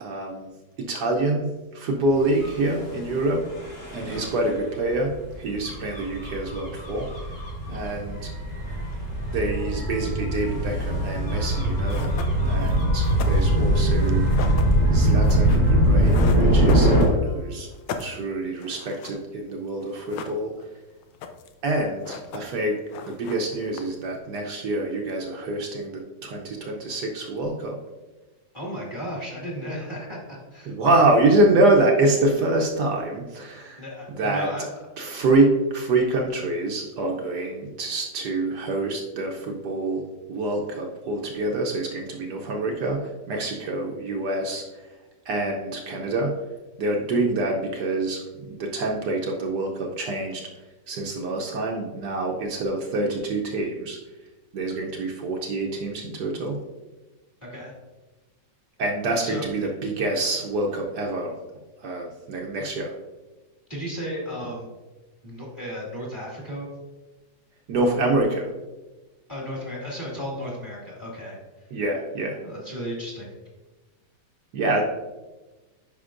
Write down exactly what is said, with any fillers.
um, Italian Football League here in Europe, and he's quite a good player. He used to play in the U K as well before, and there's basically David Beckham and Messi, you know, and there's also Zlatan Ibrahimovic, which is someone who is truly respected in the world of football. And I think the biggest news is that next year you guys are hosting the twenty twenty-six World Cup. Oh my gosh, I didn't know that. Wow, you didn't know that? It's the first time that three three countries are going to, to host the Football World Cup all together. So it's going to be North America, Mexico, U S, and Canada. They are doing that because the template of the World Cup changed since the last time. Now, instead of thirty-two teams, there's going to be forty-eight teams in total. Okay. And that's going to be the biggest World Cup ever uh, ne- next year. Did you say um, no, uh, North Africa? North America. Oh, North America. So it's all North America. Okay. Yeah, yeah. That's really interesting. Yeah.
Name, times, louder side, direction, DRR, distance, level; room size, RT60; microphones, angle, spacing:
voice 1, 0.0-0.5 0.8-3.4 3.9-7.1 7.7-8.3 8.7-8.8 9.3-14.3 14.9-17.7 18.0-20.5 21.6-22.8 23.1-27.8 30.7-33.8 34.2-34.5 35.0-40.0 40.3-44.9 45.3-46.4 46.8-50.4 50.9-54.0 54.5-56.6 58.8-61.3 61.8-62.9 67.7-68.5 71.7-72.4 74.5-74.8, right 2 dB, 65° right, 0 dB, 1.2 m, -26 dB
Gull seagull / Waves surf / Siren, 2.3-17.0, right 1 dB, 45° left, 2.9 m, -22 dB
sound 1, 11.5-11.6 11.9-17.3 17.6-19.2 19.5-19.6 19.8-20.7 21.0-21.6 21.9-22.6 22.9-24.1, left 6 dB, 85° left, 1.3 m, -38 dB
voice 2, 28.5-31.0 33.8-34.7 57.4-57.7 59.2-59.5 63.7-64.7 65.2-66.7 69.3-71.4 72.4-73.3, equal, 15° left, -4 dB, 1.9 m, -34 dB
9.4 x 5.4 x 2.5 m, 1.2 s
omnidirectional pair, 2.0 m